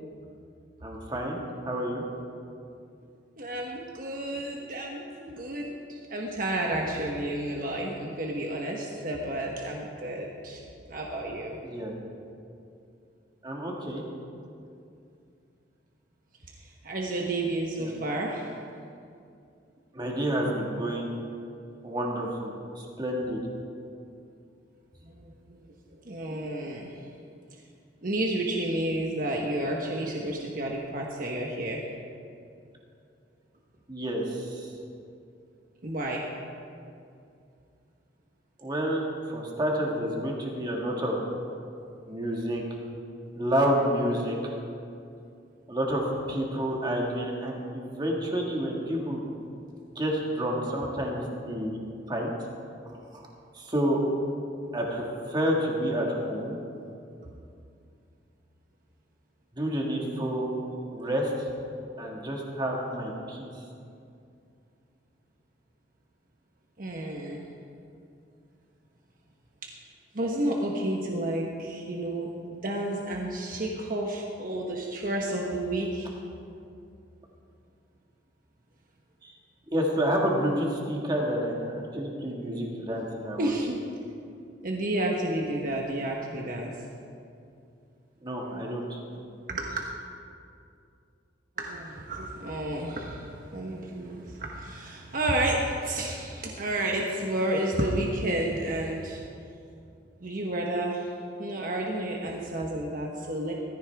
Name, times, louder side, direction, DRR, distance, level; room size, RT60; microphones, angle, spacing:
voice 1, 0.8-1.4 1.7-2.0 11.6-12.0 13.4-14.0 17.8-17.9 19.9-21.1 21.8-23.4 33.9-34.7 38.6-41.2 42.1-42.6 43.4-44.5 45.7-49.3 50.0-51.8 52.1-52.3 53.1-53.2 53.5-54.0 54.7-56.6 59.6-60.5 60.9-61.5 62.0-63.5 79.2-79.3 79.7-83.6 88.2-89.0, equal, 25° right, -1 dB, 1.8 m, -29 dB
voice 2, 3.4-10.6 10.9-11.6 16.8-18.5 25.0-25.6 26.0-27.1 28.0-31.8 35.8-36.3 66.8-67.4 70.1-76.1 83.4-83.8 84.6-86.7 88.5-88.8 89.5-89.8 91.6-99.2 100.2-101.1 101.4-103.5, right 1 dB, 50° right, -1 dB, 1.2 m, -31 dB
17.0 x 15.0 x 3.5 m, 2.5 s
head